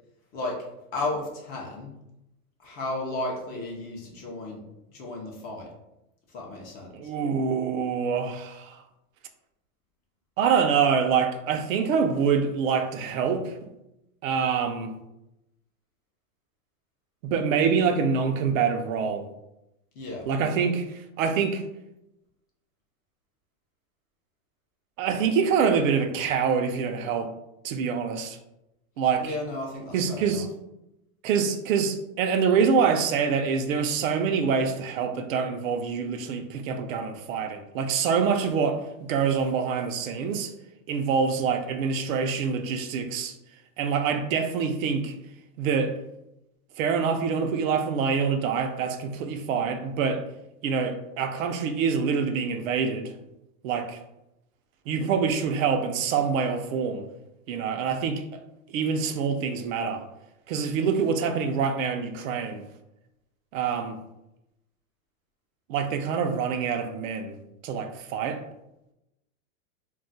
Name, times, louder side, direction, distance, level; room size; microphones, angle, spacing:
voice 1, 0.9-1.9 2.6-4.6 4.9-5.7 6.3-7.1 19.9-20.3 29.2-30.4, left 2 dB, 25° left, 0.4 m, -34 dB
voice 2, 6.9-8.8 10.4-13.7 14.2-14.9 17.2-19.3 20.3-21.6 25.0-27.3 27.6-28.4 29.0-29.4 29.9-30.5 31.2-40.5 40.9-43.3 43.8-45.1 45.6-46.0 46.8-50.2 50.6-53.1 53.6-54.0 54.9-57.0 57.5-58.4 58.7-60.1 60.5-62.6 63.5-64.0 65.7-68.4, right 6 dB, 70° right, 0.5 m, -26 dB
2.3 x 2.1 x 3.8 m
supercardioid pair, 145°, 41 cm